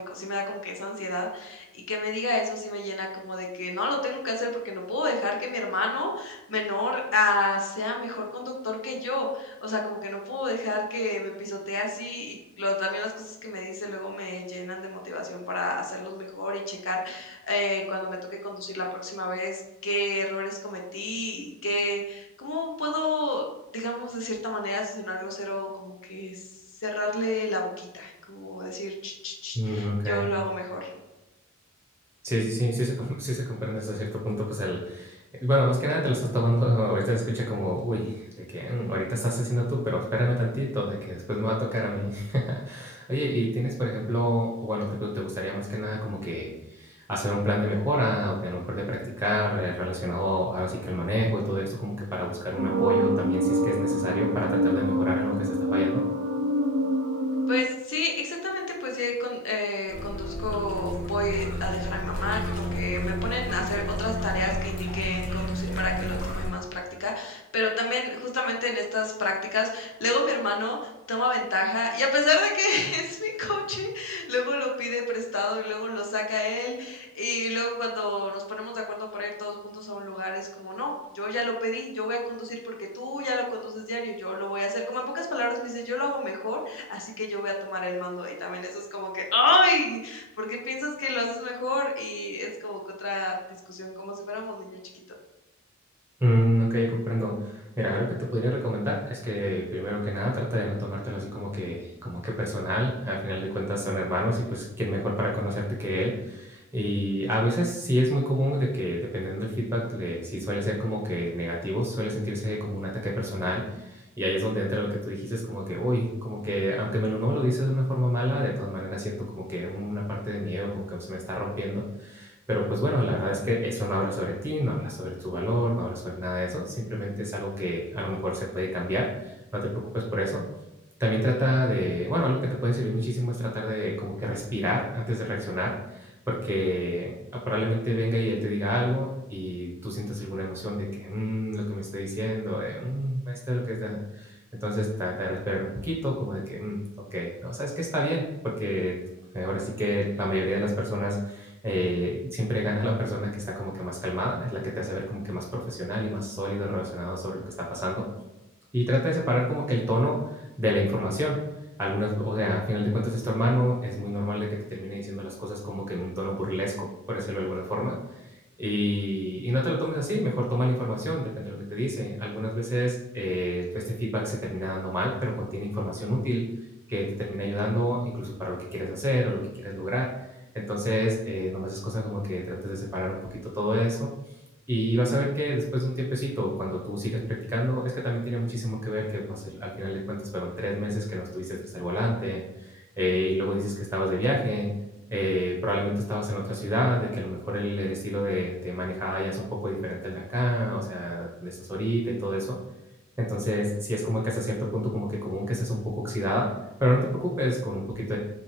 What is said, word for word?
sí me da como que esa ansiedad, y que me diga eso sí me llena como de que no lo tengo que hacer porque no puedo dejar que mi hermano menor, ah, sea mejor conductor que yo. O sea, como que no puedo dejar que me pisotee así, y lo también las cosas que me dice luego me llenan de motivación para hacerlos mejor y checar, eh, cuando me toque conducir la próxima vez, qué errores cometí y qué cómo puedo, digamos, de cierta manera, sin sonar grosero, como que cerrarle la boquita, como decir: "Ch, ch, ch, Mm, yo okey. lo hago mejor". Sí, sí, sí, sí se com sí se comprende hasta cierto punto, pues, el bueno, más que nada te lo estás tomando, ahorita se escucha como, uy, de que, mm, ahorita estás haciendo tú, pero espérame tantito, de que después me va a tocar a mí. Oye, y tienes, por ejemplo, bueno, te te gustaría más que nada como que hacer un plan de mejora, o que a lo mejor de practicar, eh, relacionado ahora sí que el manejo y todo eso, como que para buscar un apoyo también, si es que es necesario, para tratar de mejorar en lo que se está fallando. Pues sí, exactamente, pues sí, con eh, conduzco voy a dejar a mi mamá, como que me ponen a hacer otras tareas que indiquen conducir para que lo tome más práctica, pero también justamente en estas prácticas, luego mi hermano toma ventaja y a pesar de que es mi coche, luego lo pide prestado y luego lo saca él, y luego cuando nos ponemos de acuerdo para ir todos juntos a un lugar es como: "No, yo ya lo pedí, yo voy a conducir porque tú ya lo conduces diario, yo lo voy a hacer", como en pocas palabras me dice: "Yo lo hago mejor, así que yo voy a tomar el mando", y también eso es como que, ¡ay!, ¿por qué piensas que lo haces mejor? Y es como que otra discusión, como si fuéramos niño chiquito. Mm, okey, comprendo. Mira, algo que te podría recomendar es que, primero que nada, trata de no tomártelo así como que como que personal. Al final de cuentas son hermanos y, pues, quién mejor para conocerte que él. Y a veces sí es muy común de que, dependiendo del feedback, de si suele ser como que negativo, suele sentirse como un ataque personal. Y ahí es donde entra lo que tú dijiste, es como que, uy, como que aunque me lo no me lo dices de una forma mala, de todas maneras siento como que una parte de miedo, como que se me está rompiendo. Pero, pues, bueno, la verdad es que eso no habla sobre ti, no habla sobre tu valor, no habla sobre nada de eso, simplemente es algo que a lo mejor se puede cambiar, no te preocupes por eso. También trata de bueno, algo que te puede servir muchísimo es tratar de como que respirar antes de reaccionar, porque, ah, probablemente venga y él te diga algo y tú sientas alguna emoción de que, mm, lo que me está diciendo, de, mm, esto es lo que está entonces trata de respirar un poquito, como de que, mm, okey, no, ¿sabes qué? Está bien, porque ahora sí que la mayoría de las personas, eh, siempre gana la persona que está como que más calmada, es la que te hace ver como que más profesional y más sólido relacionado sobre lo que está pasando. Y trata de separar como que el tono de la información. Algunas o sea, al final de cuentas es tu hermano, es muy normal de que te termine diciendo las cosas como que en un tono burlesco, por decirlo de alguna forma. Y y no te lo tomes así, mejor toma la información, depende de lo que te dice. Algunas veces, eh, este feedback se termina dando mal, pero contiene información útil que te termina ayudando, incluso para lo que quieres hacer o lo que quieres lograr. Entonces, eh, nomás es cosa como que trates de separar un poquito todo eso, y vas a ver que después de un tiempecito, cuando tú sigas practicando es que también tiene muchísimo que ver que, pues, al final de cuentas fueron tres meses que no estuviste desde el volante, eh, y luego dices que estabas de viaje, eh, probablemente estabas en otra ciudad, de que a lo mejor el el estilo de de manejada ya es un poco diferente al de acá, o sea, donde estás ahorita y todo eso. Entonces, sí es como que hasta cierto punto como que común que estés un poco oxidada, pero no te preocupes, con un poquito de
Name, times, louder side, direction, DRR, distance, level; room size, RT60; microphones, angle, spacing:
voice 1, 0.0-23.4 23.7-26.4 26.8-30.9 57.5-93.3 93.7-94.8, left 2 dB, 70° left, 1 dB, 0.8 m, -29 dB
voice 2, 29.5-30.3 32.2-56.0 96.2-129.7 129.9-130.4 131.0-146.8 147.1-148.9 149.3-158.0 158.7-161.4 161.8-168.3 168.6-176.4 176.9-180.1 180.5-184.1 184.7-194.7 195.1-202.6 203.2-206.5 206.8-208.2, equal, 10° right, -3 dB, 1.0 m, -28 dB
sound 1, 52.6-57.6, equal, 60° right, 0.4 m, -25 dB
sound 2, 59.9-66.5, equal, 40° left, 1.0 m, -31 dB
5.9 x 2.6 x 3.3 m, 0.97 s
head